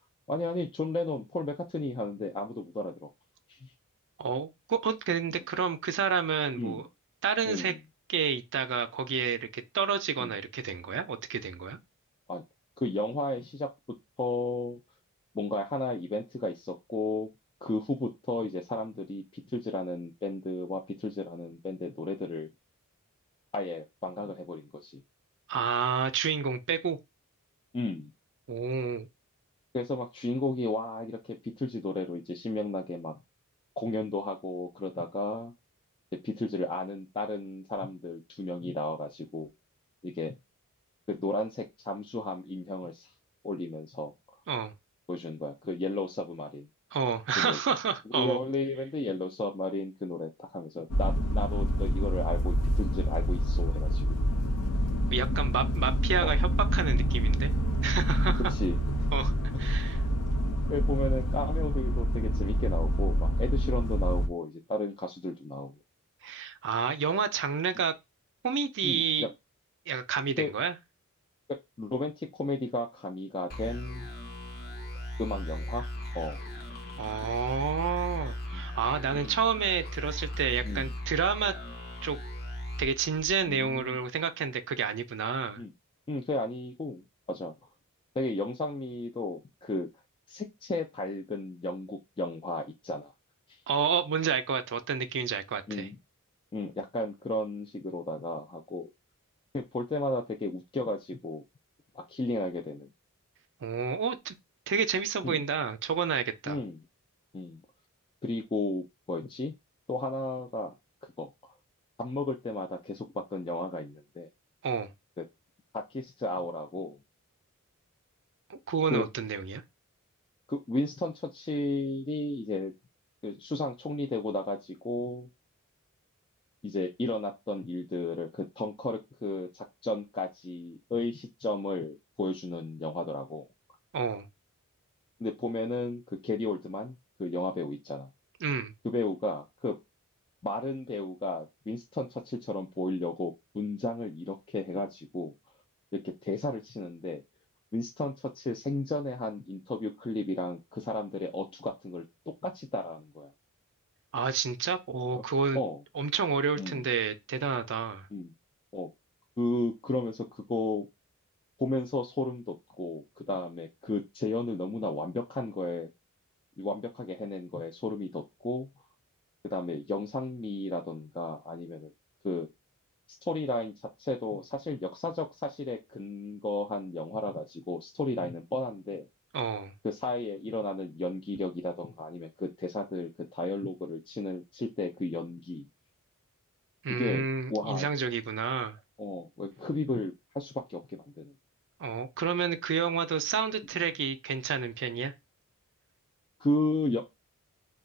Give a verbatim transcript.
아니, 아니, 존 레논, 폴 맥카트니 하는데 아무도 못 알아들어. 어, 그- 어, 근데 그럼 그 사람은 음, 뭐 다른 음, 세계에 있다가 거기에 이렇게 떨어지거나 음. 이렇게 된 거야? 어떻게 된 거야? 아, 그 영화의 시작부터 뭔가 하나의 이벤트가 있었고, 그 후부터 이제 사람들이 비틀즈라는 밴드와 비틀즈라는 밴드의 노래들을 아예 망각을 해버린 거지. 아, 주인공 빼고? 음. 오, 그래서 막 주인공이 와, 이렇게 비틀즈 노래로 이제 신명나게 막 공연도 하고 그러다가 이제 비틀즈를 아는 다른 사람들 두 명이 나와가지고 이게 그 노란색 잠수함 인형을 싹 올리면서 어, 보여주는 거야. 그 옐로우 서브마린 어, 그 노래 있잖아. We 어, only in the yellow submarine 그 노래 딱 하면서 나, 나도 너 이거를 알고 비틀즈를 알고 있어 해가지고 약간 마, 마피아가 어 협박하는 느낌인데? 그치. 어, 여기 보면은 카메오들도 되게 재밌게 나오고 막 에드 시런도 나오고 이제 다른 가수들도 나오고 아, 영화 장르가 음, 야, 코미디 약간 가미된 그, 거야? 그 로맨틱 코미디가 가미가 된 음악 영화? 어, 어, 아, 나는 음, 처음에 들었을 때 약간 음, 드라마 쪽 되게 진지한 내용으로 음, 생각했는데 그게 아니구나. 음, 음, 그게 아니고, 맞아. 되게 영상미도 그 색채 밝은 영국 영화 있잖아. 어, 어, 뭔지 알 것 같아. 어떤 느낌인지 알 것 같아. 음, 음, 약간 그런 식으로다가 하고, 볼 때마다 되게 웃겨가지고, 막 힐링하게 되는. 어, 어, 드- 되게 재밌어 음, 보인다. 적어놔야겠다. 음, 음. 그리고 뭐였지? 또 하나가 그거. 밥 먹을 때마다 계속 봤던 영화가 있는데, 어, 그, 다키스트 아워라고, 그거는 그, 어떤 내용이야? 그 윈스턴 처칠이 이제 그 수상 총리 되고 나가지고, 이제 일어났던 일들을 그 덩커르크 작전까지의 시점을 보여주는 영화더라고. 어, 근데 보면은 그 게리 올드만 그 영화 배우 있잖아. 음, 그 배우가 그 마른 배우가 윈스턴 처칠처럼 보이려고 문장을 이렇게 해가지고 이렇게 대사를 치는데 윈스턴 처칠 생전에 한 인터뷰 클립이랑 그 사람들의 어투 같은 걸 똑같이 따라하는 거야. 아, 진짜? 어, 어, 그건 어, 엄청 어려울 음, 텐데 대단하다. 음, 어. 그, 그러면서 그거 보면서 소름 돋고, 그 다음에 그 재현을 너무나 완벽한 거에, 완벽하게 해낸 거에 소름이 돋고, 그 다음에 영상미라던가 아니면은 그 스토리라인 자체도 사실 역사적 사실에 근거한 영화라 가지고 스토리라인은 뻔한데 어, 그 사이에 일어나는 연기력이라던가 아니면 그 대사들 그 다이얼로그를 치는 칠 때 그 연기 그게 음, 와, 인상적이구나. 어, 왜 흡입을 할 수밖에 없게 만드는. 어, 그러면 그 영화도 사운드 트랙이 괜찮은 편이야? 그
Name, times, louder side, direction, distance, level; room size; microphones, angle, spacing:
voice 1, 0.3-3.1 3.5-3.6 6.6-6.8 7.4-7.8 10.2-10.3 12.3-12.4 12.8-13.7 14.2-14.8 15.3-17.3 17.6-22.5 23.5-25.0 27.7-28.1 29.7-33.1 33.8-35.5 36.2-39.5 40.0-40.3 41.1-43.1 43.4-44.1 45.1-46.7 47.4-47.6 48.1-54.2 56.2-56.4 58.5-58.8 60.0-60.1 60.7-65.7 68.8-69.3 70.4-70.5 71.5-74.1 75.2-75.8 76.1-76.4 78.5-78.8 79.1-79.3 80.6-80.9 83.5-84.0 85.6-85.7 86.1-87.5 88.2-89.9 90.3-93.1 95.7-96.0 96.5-98.9 99.5-101.4 101.9-102.9 105.2-105.4 106.5-106.8 107.3-107.6 108.2-109.5 109.9-110.7 111.2-111.3 112.0-114.3 115.2-115.3 115.7-117.0 118.9-119.1 120.5-122.7 123.2-125.3 126.6-133.5 135.2-136.9 137.2-138.1 138.8-139.8 140.4-145.3 145.9-147.2 147.7-153.3 155.1-155.2 155.5-155.8 156.6-156.8 158.1-158.3 158.7-158.9 159.4-160.9 161.6-165.9 166.6-168.7 169.4-171.9 172.2-172.5 173.2-173.7 174.0-179.1 179.8-185.7 186.9-187.9 189.0-191.3 196.4-197.0, left 2 dB, 25° left, 0.3 m, -34 dB
voice 2, 4.2-6.9 7.2-7.8 8.1-11.8 25.5-27.0 28.5-29.1 44.5-44.7 46.9-48.4 55.1-57.5 57.8-58.5 59.1-59.3 59.6-60.0 66.2-67.9 68.4-69.3 69.9-70.8 77.0-81.6 82.0-82.2 82.8-85.6 93.7-95.9 103.6-104.4 104.7-106.6 114.6-114.9 118.5-119.6 133.9-134.3 138.4-138.7 154.1-155.6 155.9-158.1 179.3-179.7 186.8-188.8 191.8-195.1, right 6 dB, 55° right, 0.4 m, -30 dB
sound 1, 50.9-64.3, equal, 75° left, 0.6 m, -27 dB
sound 2, 73.5-83.8, left 1 dB, 45° left, 0.7 m, -38 dB
2.3 x 2.2 x 3.7 m
head